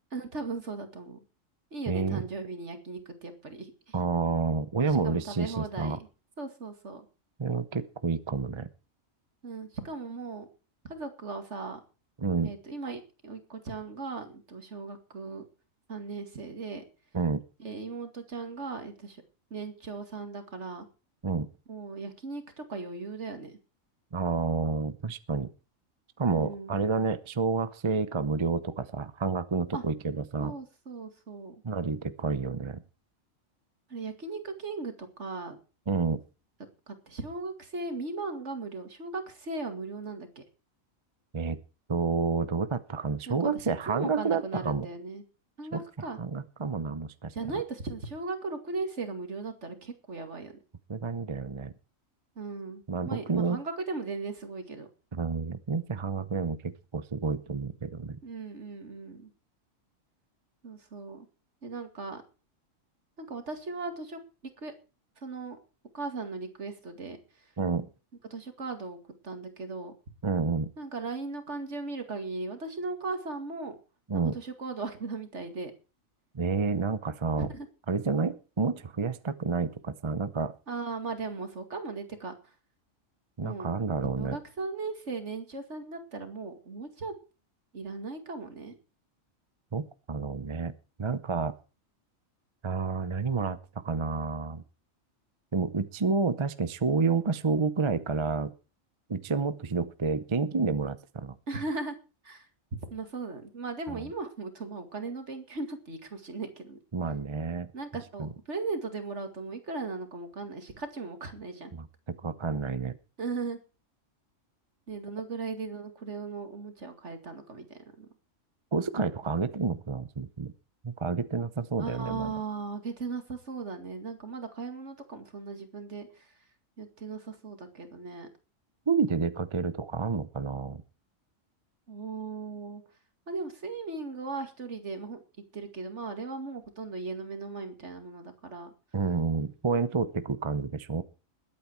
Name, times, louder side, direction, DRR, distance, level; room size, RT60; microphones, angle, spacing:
voice 1, 0.1-1.2 1.7-4.0 4.9-6.0 6.4-7.1 9.4-10.5 10.8-11.8 12.4-15.4 15.9-16.8 17.6-19.2 19.5-20.9 21.7-23.5 26.3-26.8 29.7-29.8 30.4-31.6 33.9-35.6 36.9-40.4 43.3-45.2 45.6-46.2 47.3-50.5 52.4-54.9 58.2-59.3 60.6-61.3 61.6-62.2 63.2-64.2 64.6-64.7 65.2-65.6 65.9-67.5 68.3-69.0 69.2-69.9 70.8-73.8 74.1-75.7 77.4-77.7 80.7-82.5 83.4-83.8 84.2-87.1 87.7-88.7 101.5-101.9 102.2-102.5 102.9-106.8 107.7-111.7 113.2-113.6 114.9-118.1 121.8-126.3 126.8-128.3 131.9-132.8 133.3-135.2 135.5-138.7, right 3 dB, 60° right, 7 dB, 2.5 m, -37 dB
voice 2, 1.9-2.2 3.9-6.0 7.4-8.7 12.2-12.5 17.1-17.4 21.2-21.5 24.1-25.5 26.2-30.5 31.6-32.8 35.9-36.2 41.3-41.6 41.9-44.9 45.7-45.8 46.2-47.3 50.9-51.7 52.9-53.6 55.1-58.2 67.6-67.9 70.2-70.7 74.1-74.4 76.3-77.5 77.9-80.5 83.4-84.4 89.7-90.7 91.0-91.5 92.6-93.6 93.8-94.6 95.5-98.5 99.1-101.3 103.9-104.1 106.9-107.7 108.2-108.3 111.7-111.9 112.2-112.9 118.7-120.5 120.8-122.3 128.9-130.8 138.9-141.0, right 4 dB, 30° right, 13 dB, 0.6 m, -29 dB
21.0 x 8.7 x 4.5 m, 0.33 s
omnidirectional pair, 1.4 m